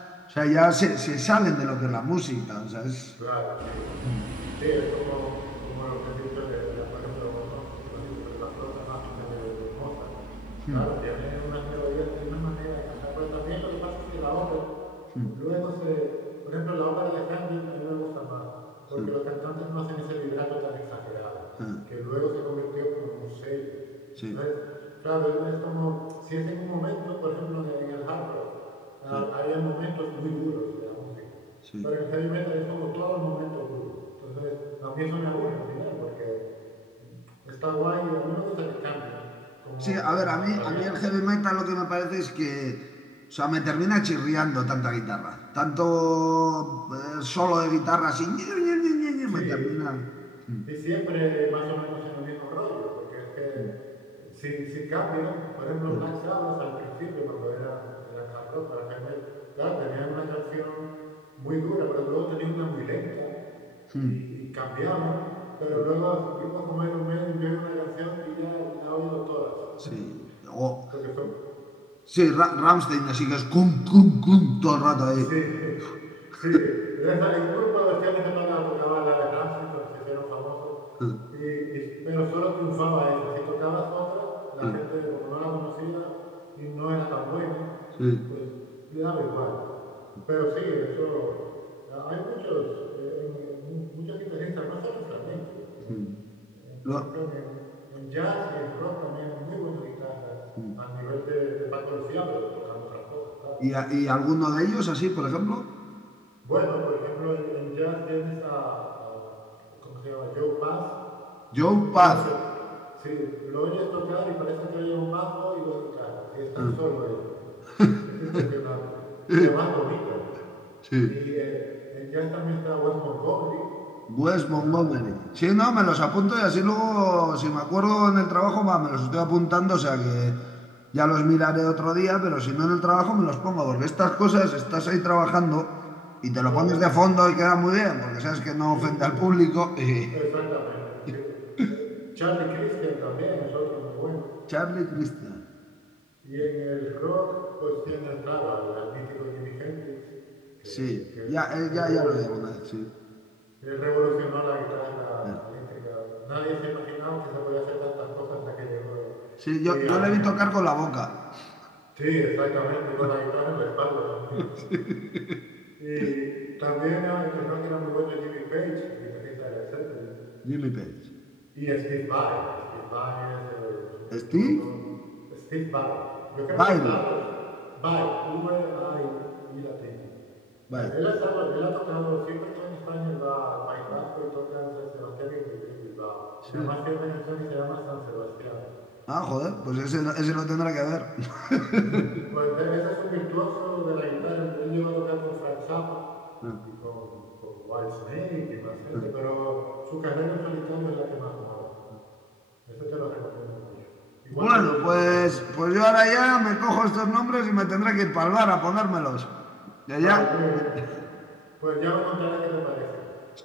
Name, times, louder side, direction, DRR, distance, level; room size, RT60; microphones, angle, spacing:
voice 1, 0.4-3.1 4.0-4.3 10.7-10.9 15.1-15.4 19.0-19.1 21.6-21.8 24.2-24.4 29.1-29.2 31.7-31.8 39.8-42.8 43.3-50.0 50.5-50.7 53.6-53.7 55.9-56.0 63.9-64.2 65.8-65.9 69.9-70.8 72.1-75.3 75.9-76.0 76.3-76.4 81.0-81.2 84.6-84.8 88.0-88.3 95.9-96.2 96.8-97.1 100.6-100.8 103.6-105.7 111.5-112.2 116.6-116.8 117.7-118.0 118.3-118.5 119.3-119.5 120.9-121.2 124.1-130.4 130.9-135.7 136.2-140.1 141.1-141.2 141.6-141.8 144.5-145.4 150.7-152.9 155.2-155.4 159.5-161.5 163.0-163.1 164.3-165.4 166.0-166.1 170.4-170.9 174.1-174.7 176.6-177.0 180.7-180.9 186.5-186.7 189.1-192.1 196.4-196.6 198.9-199.1 204.4-209.3 209.9-210.2, equal, ahead, 6 dB, 0.8 m, -23 dB
voice 2, 3.2-4.0 4.6-10.1 10.7-14.7 15.2-16.2 16.5-18.5 18.9-21.4 21.9-23.8 24.3-24.7 25.0-28.5 29.0-31.4 31.8-36.4 37.0-37.2 37.4-39.2 39.6-41.0 49.3-49.8 50.7-53.7 54.2-59.2 59.6-60.9 61.4-63.4 63.9-65.3 65.6-70.0 70.9-71.3 75.3-75.8 76.4-80.8 81.3-86.2 86.5-87.7 88.3-88.5 88.9-89.6 90.3-91.4 91.9-96.1 96.6-97.6 97.9-100.3 100.8-103.6 106.4-109.3 109.7-110.9 111.6-112.4 113.0-117.2 118.2-119.0 119.4-120.3 121.0-123.7 124.5-125.0 136.5-136.8 138.7-139.2 140.1-141.4 141.7-141.9 142.2-144.3 146.2-150.0 150.6-151.4 151.7-152.3 153.6-159.1 159.6-160.3 162.0-164.5 165.8-170.2 171.5-174.8 175.3-176.1 176.3-177.2 177.8-180.1 180.7-188.6 189.4-189.8 191.8-192.0 192.3-196.0 196.6-199.6 199.9-201.7 202.7-203.8 204.2-205.3 210.0-211.0 211.6-213.0, right 1 dB, 80° right, 0 dB, 5.1 m, -29 dB
sound 1, 3.6-14.6, right 1 dB, 45° right, 1.6 m, -39 dB
28.5 x 27.0 x 4.3 m, 2.4 s
head